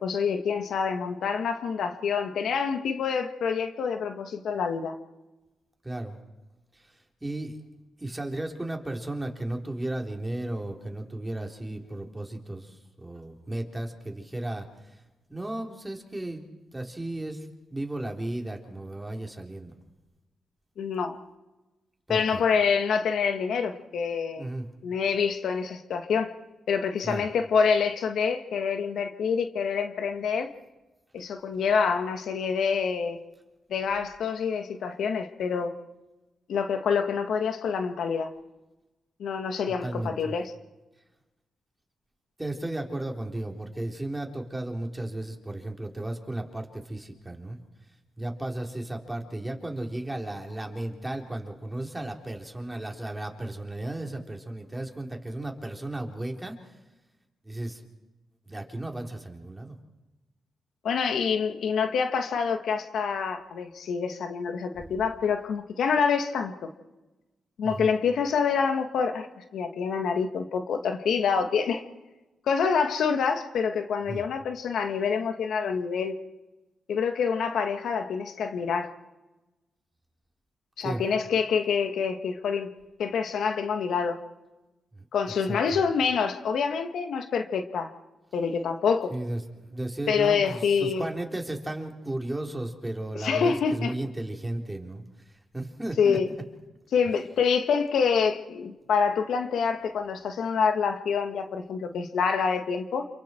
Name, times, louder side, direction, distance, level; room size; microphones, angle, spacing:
voice 1, 0.0-5.0 20.8-21.2 22.1-24.5 24.8-26.3 26.7-30.5 31.1-33.2 33.7-35.7 36.5-38.3 39.2-40.5 60.8-66.7 67.6-71.8 72.5-76.2 76.9-78.9 80.8-82.7 83.0-84.2 85.1-87.9 88.3-89.1 90.1-91.0 93.2-93.9 96.0-96.3 96.9-103.0, left 6 dB, 80° left, 1.7 m, -26 dB
voice 2, 5.8-6.2 6.7-6.9 7.2-7.6 8.0-14.7 14.9-15.0 15.3-16.4 16.7-19.7 22.1-22.4 24.4-24.7 27.0-27.3 39.7-40.3 42.4-47.6 48.2-56.6 57.4-57.8 58.5-59.8 64.8-64.9 67.6-67.9 74.1-74.2 80.8-81.0 84.9-85.1 85.5-85.8 89.1-96.4, right 1 dB, 15° right, 3.8 m, -34 dB
30.0 x 28.0 x 4.6 m
cardioid pair, 80°, 0 cm